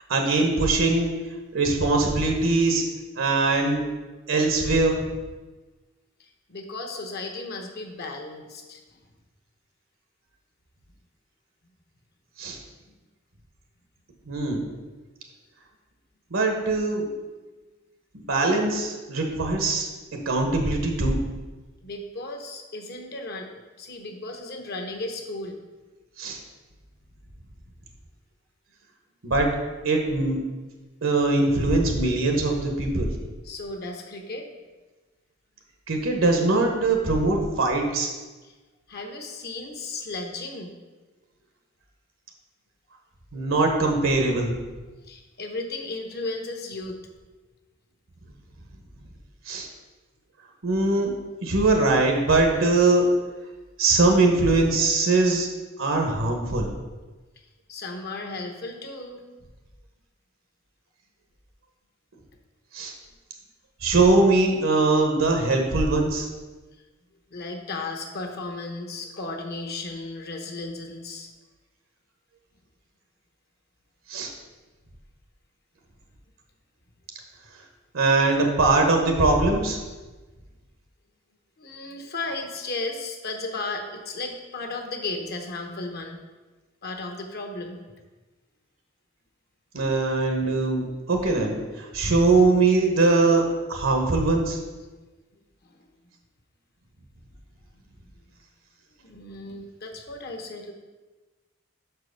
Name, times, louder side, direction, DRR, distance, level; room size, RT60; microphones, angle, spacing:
voice 1, 0.1-1.1 1.5-2.8 3.2-3.8 4.3-5.0 12.4-12.6 14.3-14.6 16.3-17.1 18.3-19.9 20.2-21.2 26.2-26.4 29.2-29.6 29.8-30.4 31.0-33.1 35.9-38.1 43.3-44.5 49.5-49.7 50.6-51.2 51.4-53.1 53.8-55.5 55.8-56.7 62.7-62.9 63.8-66.3 74.1-74.3 77.9-79.8 89.7-94.6, right 3 dB, 80° right, 3 dB, 1.2 m, -21 dB
voice 2, 6.5-8.8 19.8-20.0 21.8-25.6 33.4-34.5 38.2-38.5 38.9-40.7 45.1-47.0 54.0-54.2 57.7-59.2 63.0-63.1 64.1-64.2 67.3-71.3 74.3-74.4 79.9-80.0 81.6-86.2 86.8-87.8 99.0-100.7, left 2 dB, 50° left, 3 dB, 1.0 m, -35 dB
5.8 x 4.7 x 6.4 m, 1.2 s
head